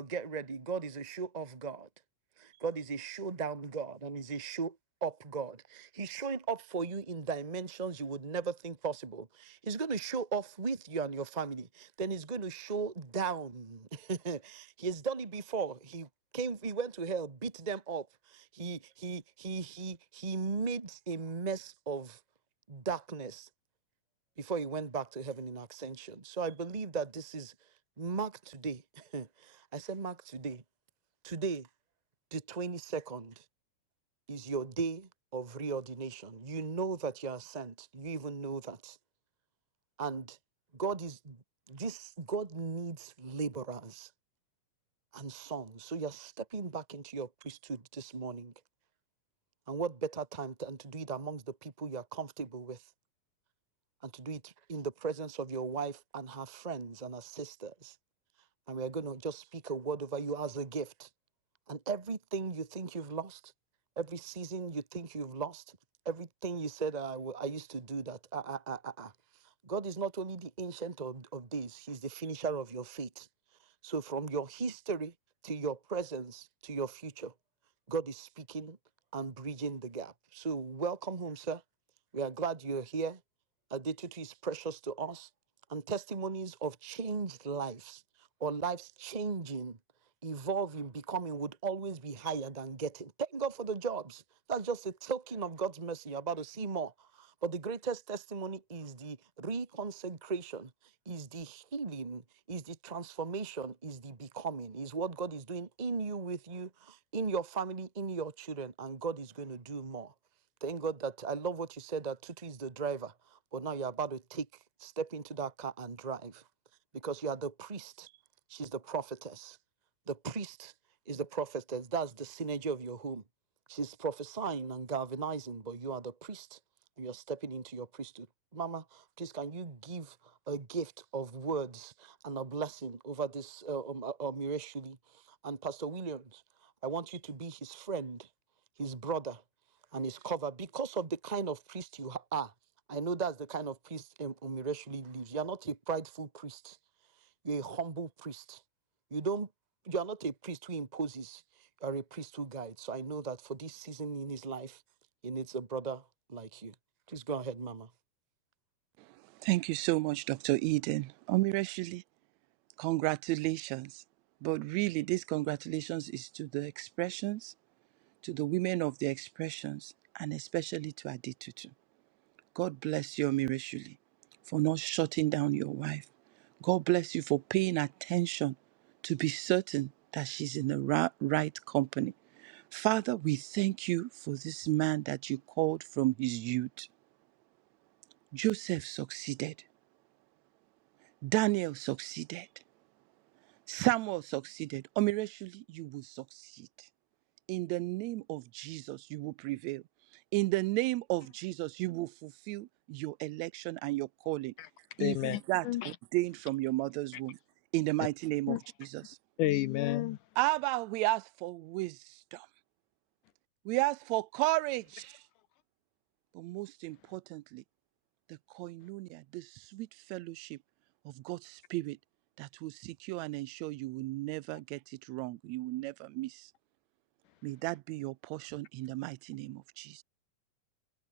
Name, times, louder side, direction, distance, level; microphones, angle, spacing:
voice 1, 0.0-1.9 2.4-4.8 5.0-22.2 22.7-23.5 24.4-27.5 28.0-30.6 31.2-31.7 32.3-33.4 34.3-39.0 40.0-40.4 40.7-44.1 45.1-48.5 49.7-52.8 54.0-57.9 58.7-61.1 61.7-63.4 64.0-65.8 66.0-69.1 69.6-73.3 73.8-75.1 75.4-77.3 77.9-78.8 79.1-81.6 82.1-83.2 83.7-85.3 85.7-88.0 88.4-89.8 90.2-94.2 94.5-100.7 101.0-110.1 110.6-114.5 114.8-116.4 116.9-118.1 118.5-119.6 120.1-120.7 121.1-123.2 123.7-126.6 127.0-128.3 128.5-138.3 138.8-139.4 139.9-142.5 142.9-146.8 147.4-148.6 149.1-149.5 149.8-151.4 151.8-154.8 155.2-156.0 156.3-156.7 157.1-157.9, right 5 dB, 55° right, 0.4 m, -37 dB
voice 2, 159.4-162.0 162.8-164.0 164.4-167.5 168.2-171.7 172.6-174.0 174.5-176.0 176.6-178.6 179.0-186.9 188.3-189.5 191.2-192.5 193.7-196.9 197.5-199.8 200.3-204.5 205.0-207.4 207.7-209.2 210.4-212.5 213.6-215.2 216.3-217.6 218.3-220.6 221.0-222.0 222.4-226.5 227.4-230.0, right 20 dB, 90° right, 1.5 m, -33 dB
voice 3, 205.0-205.9 208.5-208.6 209.4-210.2, left 15 dB, 75° left, 2.2 m, -31 dB
omnidirectional pair, 3.9 m